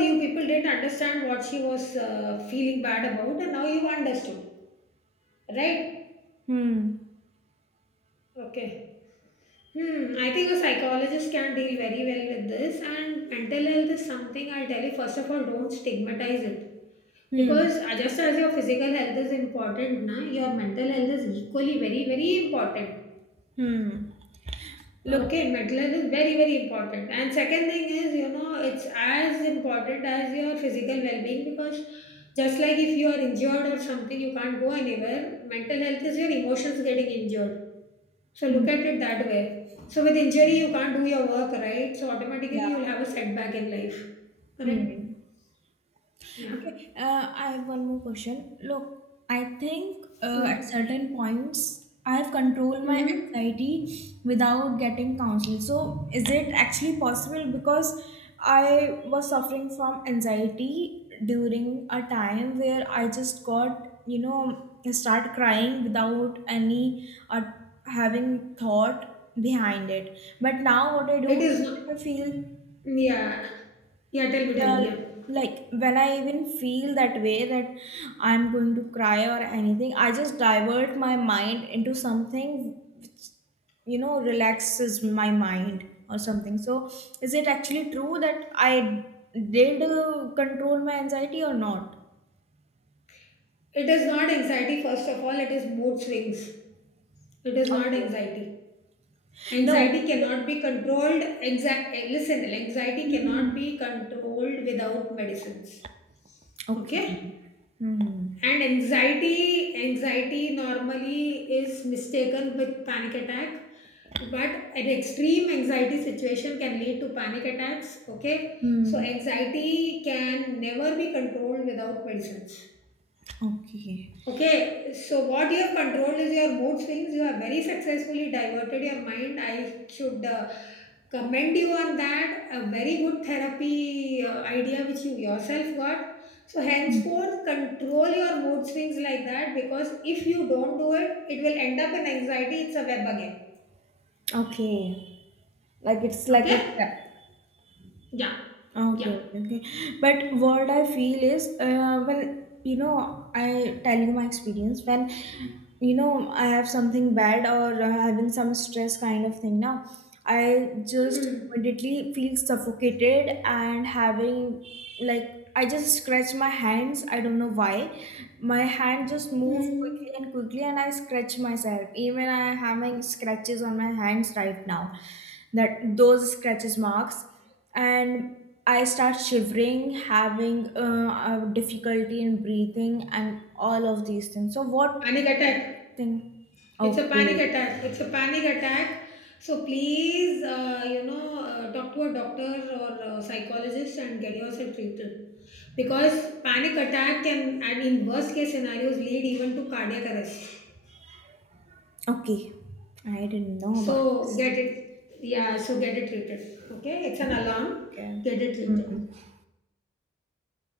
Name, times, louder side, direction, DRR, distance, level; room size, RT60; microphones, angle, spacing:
voice 1, 0.0-4.4 5.5-5.9 8.4-8.7 9.7-16.6 17.4-22.9 25.1-37.5 38.4-44.0 44.6-44.8 46.4-46.6 50.3-50.6 52.8-53.2 71.3-71.7 72.8-73.6 74.1-75.0 93.1-93.2 93.7-96.5 97.4-98.5 99.5-105.8 106.8-107.1 108.4-113.5 113.8-113.9 114.2-118.5 118.9-122.7 124.3-143.3 146.3-146.6 148.1-148.4 148.9-149.1 161.0-161.4 169.4-169.9 185.0-185.7 186.8-195.1 195.5-200.6 203.7-204.7 205.1-207.8 208.2-208.9, left 1 dB, 35° left, 2 dB, 1.9 m, -27 dB
voice 2, 6.5-7.0 17.3-17.6 23.6-24.1 24.5-25.3 38.5-38.7 42.5-42.8 44.6-45.1 46.2-46.5 47.0-48.9 49.3-51.7 52.0-63.7 64.1-64.5 64.8-67.5 67.8-69.0 69.4-71.4 71.9-72.4 74.6-74.9 75.3-82.7 83.0-83.1 83.9-89.0 89.3-91.8 97.7-98.1 99.4-99.9 100.1-100.3 103.1-103.6 106.7-107.2 107.8-108.4 118.6-119.1 123.4-124.0 136.9-137.0 144.3-145.0 145.8-146.9 148.7-152.3 152.6-159.8 160.2-161.2 161.5-165.3 165.5-177.1 177.7-178.3 178.7-185.0 186.0-186.2 186.8-187.5 201.1-201.2 202.1-202.5 203.0-204.0 206.7-206.8 208.0-208.2 208.7-209.0, right 2 dB, 30° right, 9 dB, 0.7 m, -26 dB
11.0 x 5.9 x 6.9 m, 0.93 s
head